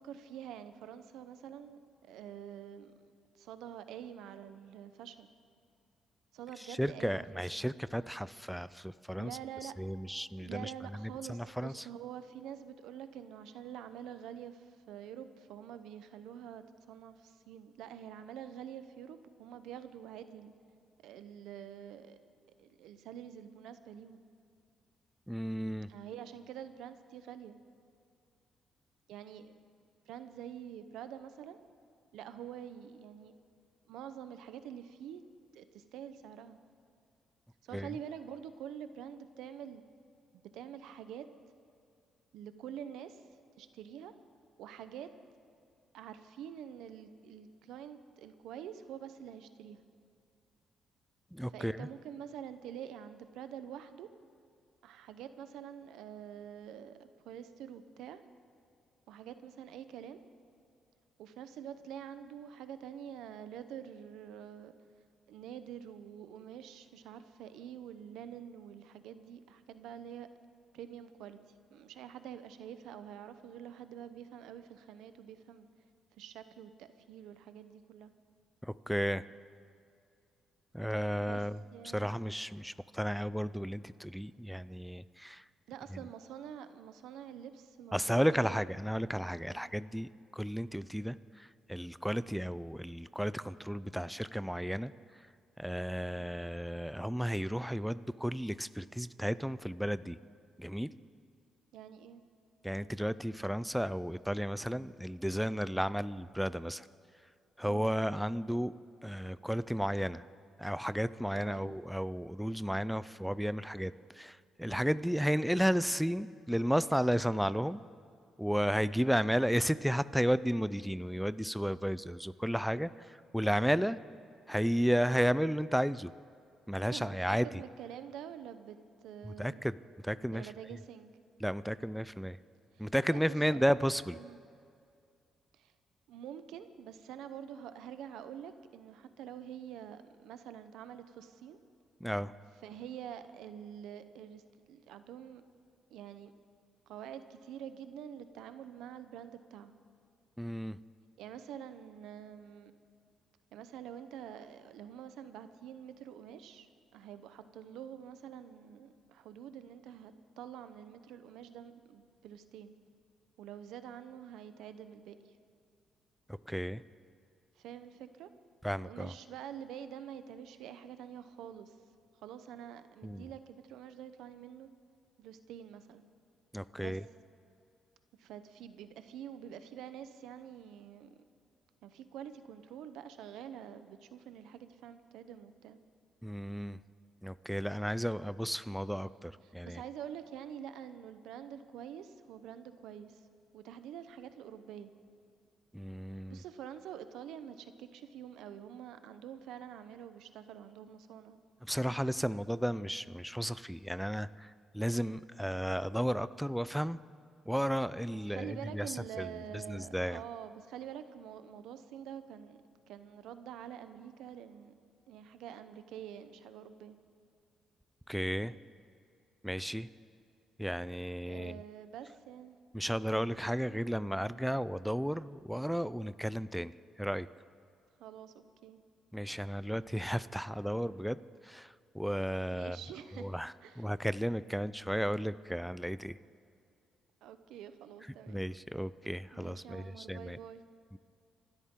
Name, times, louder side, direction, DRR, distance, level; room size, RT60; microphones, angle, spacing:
voice 1, 0.0-2.9 3.4-5.3 6.3-7.5 9.2-9.7 10.4-20.5 21.0-22.2 22.6-24.2 25.9-27.6 29.1-29.6 30.1-31.6 32.1-33.3 33.9-35.2 35.5-36.6 37.6-39.8 40.5-41.2 42.3-43.2 43.6-44.1 44.6-45.1 45.9-49.8 51.4-54.1 54.8-58.2 59.1-60.2 61.2-64.7 65.3-70.3 70.7-71.4 71.7-75.7 76.1-78.1 81.2-81.4 81.7-82.1 85.7-88.6 89.5-89.7 96.0-96.3 101.7-102.2 107.7-107.9 111.4-111.8 114.6-114.9 126.9-129.6 130.1-131.1 132.7-133.7 134.1-134.4 135.5-135.7 136.1-141.6 142.6-144.4 144.7-145.4 145.9-146.3 146.9-149.7 151.2-152.7 153.5-156.7 156.9-162.7 163.4-165.3 167.6-168.3 168.8-171.7 172.2-174.7 175.2-176.0 176.8-177.0 178.2-181.2 181.8-185.8 189.4-193.2 193.5-194.9 196.3-201.4 208.3-212.6 212.9-214.7 215.1-217.0 221.2-222.6 224.2-224.4 228.0-228.8 232.5-233.3 233.6-233.9 237.2-238.4 239.3-240.6, right 9 dB, 90° right, 11 dB, 0.7 m, -47 dB
voice 2, 6.6-11.9 25.3-25.9 37.7-37.9 51.3-51.9 78.6-79.2 80.7-81.6 81.9-85.4 87.9-94.9 95.6-100.2 100.6-100.9 102.6-106.9 107.6-108.7 109.0-110.3 110.6-117.8 118.4-124.0 124.5-126.1 126.7-127.6 129.2-129.8 130.0-130.5 131.4-132.4 132.8-134.2 142.0-142.3 150.4-150.8 166.3-166.8 168.6-169.1 173.0-173.3 176.5-177.0 186.2-186.8 187.2-189.8 195.7-196.4 201.7-207.0 207.5-210.2 218.1-218.5 219.4-219.9 220.6-221.6 222.7-226.7 227.0-227.3 229.1-232.8 233.2-236.2 238.3-240.4 240.9-241.0, equal, ahead, 15 dB, 0.4 m, -33 dB
26.5 x 12.5 x 3.7 m, 2.3 s
cardioid pair, 90°, 0 cm